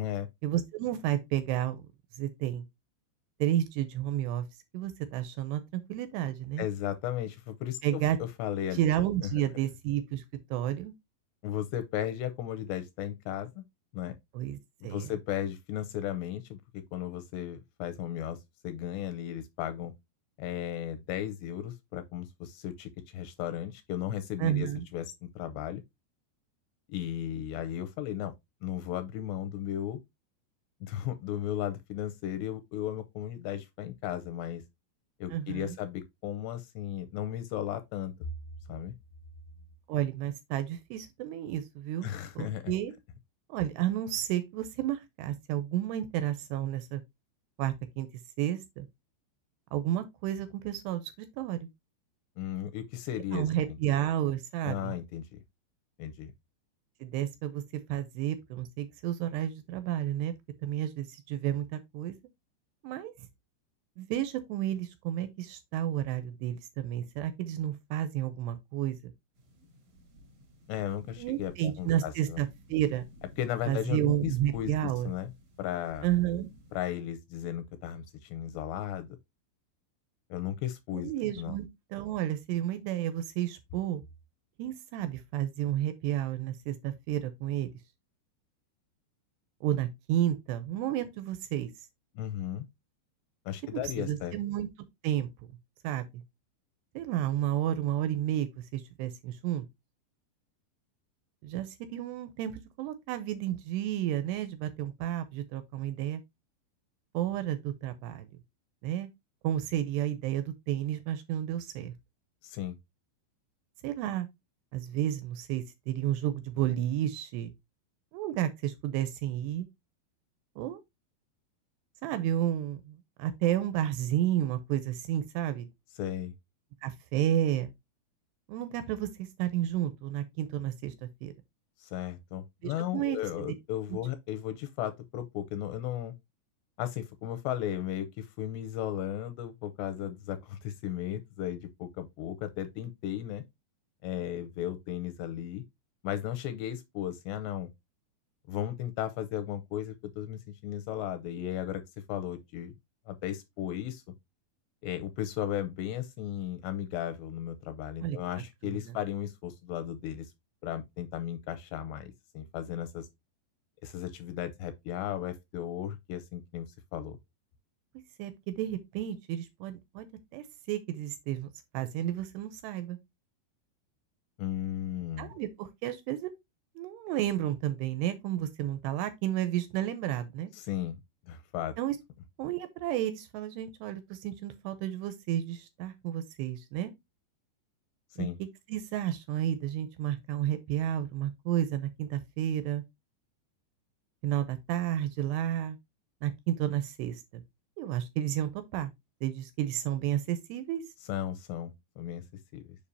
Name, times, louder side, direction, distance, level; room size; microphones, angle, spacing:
voice 1, 0.4-1.8 2.1-2.6 3.4-4.5 4.7-6.7 7.8-8.2 8.7-10.2 10.5-10.9 14.3-15.1 24.4-24.9 35.3-35.8 39.9-42.9 43.5-47.0 47.6-48.1 48.4-48.9 49.7-51.7 53.3-54.9 57.0-60.3 60.6-62.2 62.8-63.1 64.0-69.1 71.1-73.0 73.7-75.1 76.0-76.5 80.9-84.0 84.6-87.7 89.6-91.7 93.7-94.7 95.0-95.3 95.8-96.2 97.0-99.7 101.4-106.2 107.1-108.3 108.8-109.1 109.4-111.9 113.8-114.3 114.7-117.5 118.1-119.7 120.6-120.8 122.0-125.7 126.8-127.7 128.5-131.3 132.6-133.2 133.9-134.0 158.0-158.2 158.6-158.8 168.2-171.5 171.7-173.0 175.2-176.3 176.8-180.5 181.8-182.0 182.4-186.9 188.2-192.8 194.2-195.8 196.2-197.4 197.8-198.9 199.2-200.8, right 12 dB, 85° right, 2.6 m, -31 dB
voice 2, 6.6-8.8 11.4-13.6 13.9-14.2 14.9-19.9 20.4-24.7 24.9-25.8 26.9-28.3 28.6-30.0 30.8-34.6 35.2-38.2 38.7-38.9 42.0-42.7 52.4-53.5 54.6-55.4 56.0-56.3 70.7-72.4 73.4-75.3 75.6-76.1 76.7-79.2 80.3-81.1 81.4-81.5 92.2-92.7 93.5-94.3 112.4-112.8 126.0-126.3 131.8-136.1 136.8-143.4 144.0-145.6 146.0-147.7 148.5-152.7 153.1-154.0 154.8-160.3 160.6-163.1 163.8-167.2 174.4-175.3 180.5-181.0 181.3-181.8 188.2-188.4 201.1-202.2 202.5-202.8, left 11 dB, 80° left, 2.6 m, -35 dB
sound 1, 69.3-76.9, left 1 dB, 50° right, 2.1 m, -52 dB
6.7 x 5.2 x 2.7 m
omnidirectional pair, 5.2 m